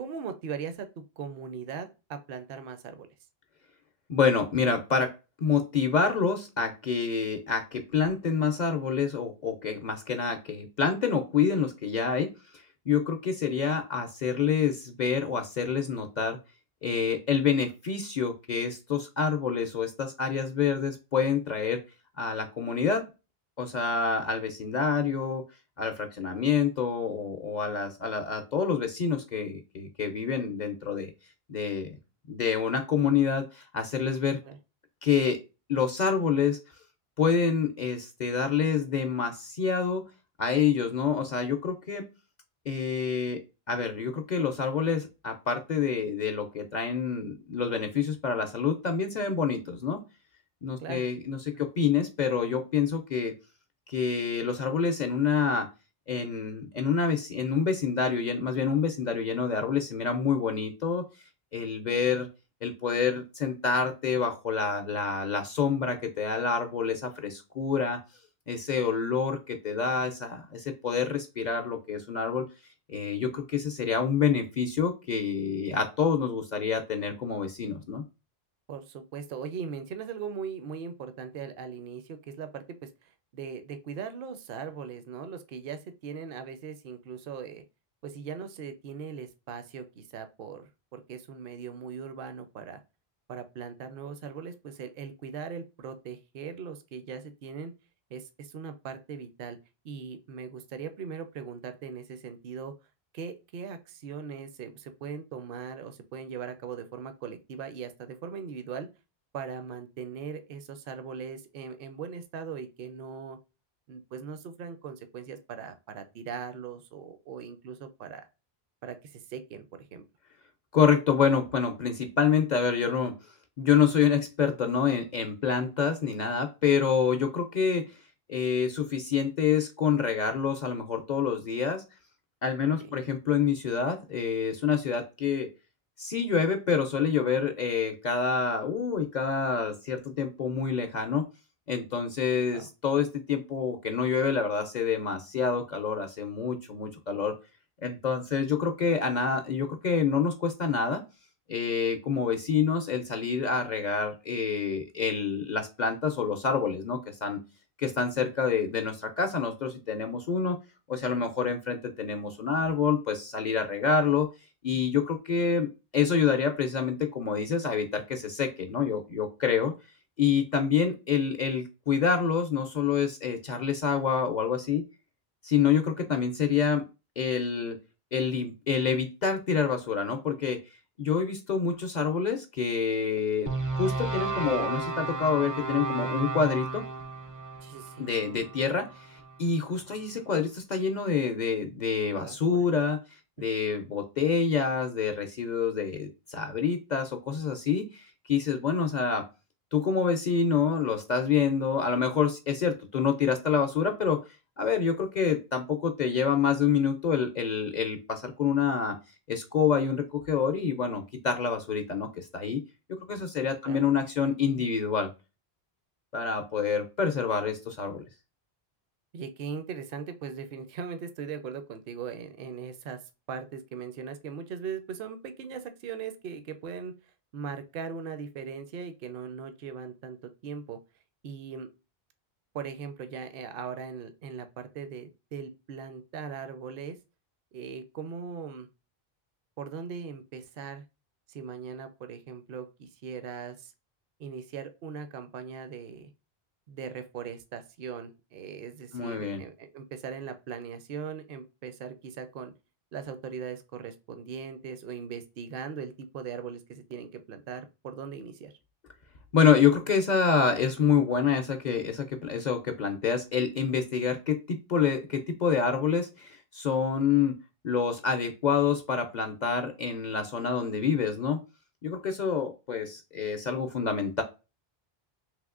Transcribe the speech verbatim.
¿Cómo motivarías a tu comunidad a plantar más árboles? Bueno, mira, para motivarlos a que a que planten más árboles, o o que más que nada que planten o cuiden los que ya hay, yo creo que sería hacerles ver o hacerles notar, eh, el beneficio que estos árboles o estas áreas verdes pueden traer a la comunidad, o sea, al vecindario, al fraccionamiento o o a las a la a todos los vecinos que que que viven dentro de de de una comunidad, hacerles ver Claro. que los árboles pueden, este, darles demasiado a ellos, ¿no? O sea, yo creo que, eh, a ver, yo creo que los árboles, aparte de de lo que traen los beneficios para la salud, también se ven bonitos, ¿no? No Claro. sé no sé qué opines, pero yo pienso que que los árboles en una en en una veci en un vecindario, y más bien un vecindario lleno de árboles se mira muy bonito, el ver el poder sentarte bajo la la la sombra que te da el árbol, esa frescura, ese olor que te da, esa ese poder respirar lo que es un árbol, eh, yo creo que ese sería un beneficio que a todos nos gustaría tener como vecinos, ¿no? Por supuesto. Oye, y mencionas algo muy muy importante al al inicio, que es la parte, pues, de de cuidar los árboles, ¿no? Los que ya se tienen, a veces incluso, eh, pues, si ya no se tiene el espacio, quizá por porque es un medio muy urbano para para plantar nuevos árboles, pues, el el cuidar, el proteger los que ya se tienen es es una parte vital. Y me gustaría primero preguntarte en ese sentido, ¿qué qué acciones se se pueden tomar o se pueden llevar a cabo de forma colectiva y hasta de forma individual para mantener esos árboles en en buen estado y que no, mm, pues, no sufran consecuencias para para tirarlos o o incluso para para que se sequen, por ejemplo? Correcto, bueno bueno, principalmente, a ver, yo no yo no soy un experto, ¿no? En en plantas ni nada, pero yo creo que, eh, suficiente es con regarlos, a lo mejor todos los días, al menos, por Okey. ejemplo, en mi ciudad, eh, es una ciudad que sí llueve, pero suele llover, eh, cada, uy, cada cierto tiempo muy lejano. Entonces, todo este tiempo que no llueve, la verdad hace demasiado calor, hace mucho, mucho calor. Entonces, yo creo que a nada yo creo que no nos cuesta nada, eh, como vecinos, el salir a regar, eh, el las plantas o los árboles, ¿no? Que están que están cerca de de nuestra casa. Nosotros si tenemos uno, o si a lo mejor enfrente tenemos un árbol, pues salir a regarlo. Y yo creo que eso ayudaría precisamente, como dices, a evitar que se seque, ¿no? Yo yo creo. Y también el el cuidarlos no solo es echarles agua o algo así, sino yo creo que también sería el el lim el evitar tirar basura, ¿no? Porque yo he visto muchos árboles que justo tienen como, no sé si te ha tocado ver que tienen como un cuadrito Sí, sí, sí. de de tierra, y justo ahí ese cuadrito está lleno de de de De basura. basura, de botellas, de residuos de Sabritas o cosas así, que dices, bueno, o sea, tú como vecino lo estás viendo, a lo mejor s es cierto, tú no tiraste la basura, pero, a ver, yo creo que tampoco te lleva más de un minuto el el el pasar con una escoba y un recogedor y, bueno, quitar la basurita, ¿no?, que está ahí. Yo creo que eso sería también Claro. una acción individual para poder preservar estos árboles. Oye, qué interesante, pues, definitivamente estoy de acuerdo contigo en en esas partes que mencionas, que muchas veces, pues, son pequeñas acciones que que pueden marcar una diferencia y que no no llevan tanto tiempo. Y, mm, por ejemplo, ya, eh, ahora en en la parte de del plantar árboles, eh, ¿cómo por dónde empezar si mañana, por ejemplo, quisieras iniciar una campaña de de reforestación? Eh, es Muy decir, e bien. e empezar en la planeación, empezar quizá con las autoridades correspondientes o investigando el tipo de árboles que se tienen que plantar, ¿por dónde iniciar? Bueno, yo creo que esa es muy buena, esa que esa que pla eso que planteas, el investigar qué tipo le qué tipo de árboles son los adecuados para plantar en la zona donde vives, ¿no? Yo creo que eso, pues, es algo fundamental.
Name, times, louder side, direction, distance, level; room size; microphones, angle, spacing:
voice 1, 0.0-3.1 13.5-13.8 34.4-34.6 50.8-51.1 78.7-87.6 88.0-92.8 93.3-97.7 98.1-99.6 99.8-102.7 103.1-108.9 109.3-113.4 113.9-118.2 118.8-120.0 132.8-133.0 142.5-142.7 187.6-188.0 192.2-192.6 213.6-213.8 219.1-223.0 223.3-226.9 227.3-230.2 230.4-230.8 231.2-231.7 232.5-237.0 237.5-238.7 239.6-240.8 241.3-243.7 244.2-246.1 246.7-252.5 252.9-258.5, right 6 dB, 65° right, 0.7 m, -39 dB
voice 2, 4.1-5.1 5.4-16.4 16.8-21.8 22.2-23.1 23.6-25.4 25.8-31.1 31.5-32.0 32.3-34.4 35.0-35.4 35.7-36.6 37.2-40.1 40.4-42.1 42.7-43.4 43.7-50.0 50.6-53.3 53.9-55.7 56.1-61.0 61.5-62.3 62.6-68.0 68.5-72.5 72.9-78.0 120.7-123.2 123.6-127.9 128.3-131.8 132.4-135.5 136.0-141.3 141.7-147.3 147.8-151.0 151.5-157.4 157.8-160.6 160.9-164.3 164.6-165.7 165.9-169.7 170.2-174.8 175.4-176.9 177.2-177.8 178.1-180.6 181.0-186.8 188.0-193.0 193.4-199.3 199.7-204.2 204.6-209.0 209.3-212.6 213.0-215.1 216.1-218.1 248.9-249.4 259.3-267.4 267.6-271.4 271.8-274.2, left 6 dB, 55° left, 0.6 m, -27 dB
sound 1, 183.5-189.7, right 3 dB, 25° right, 0.4 m, -33 dB
3.5 x 2.8 x 2.3 m
omnidirectional pair, 1.0 m